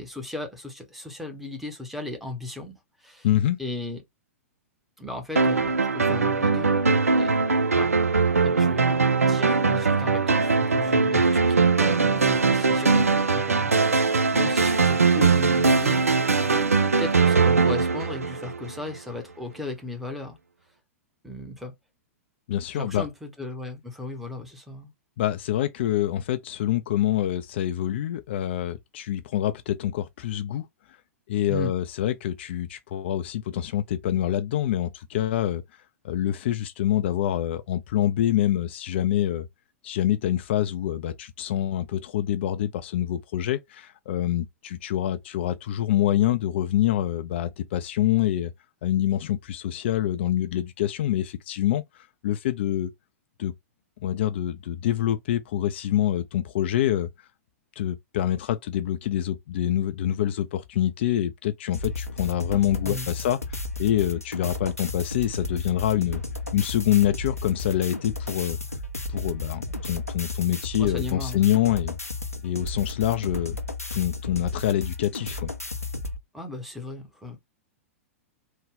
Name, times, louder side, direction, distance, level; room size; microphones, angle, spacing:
voice 1, 0.0-3.3 3.6-4.0 5.0-7.3 7.7-8.1 8.4-16.0 17.0-20.4 21.2-21.7 22.7-24.9 31.5-31.7 62.8-63.2 70.8-71.5 76.3-77.4, left 2 dB, ahead, 0.8 m, -36 dB
voice 2, 3.2-3.6 22.5-23.1 25.2-30.7 31.3-35.6 36.0-39.5 39.8-48.5 48.8-52.9 53.4-53.5 54.0-57.1 57.8-66.2 66.5-68.6 69.1-72.0 72.4-73.6 73.9-75.5, left 11 dB, 50° left, 0.4 m, -26 dB
sound 1, 5.4-18.9, right 4 dB, 80° right, 0.4 m, -21 dB
sound 2, 61.7-76.2, left 3 dB, 90° left, 0.6 m, -34 dB
3.6 x 2.1 x 3.4 m
figure-of-eight pair, 105°, 8 cm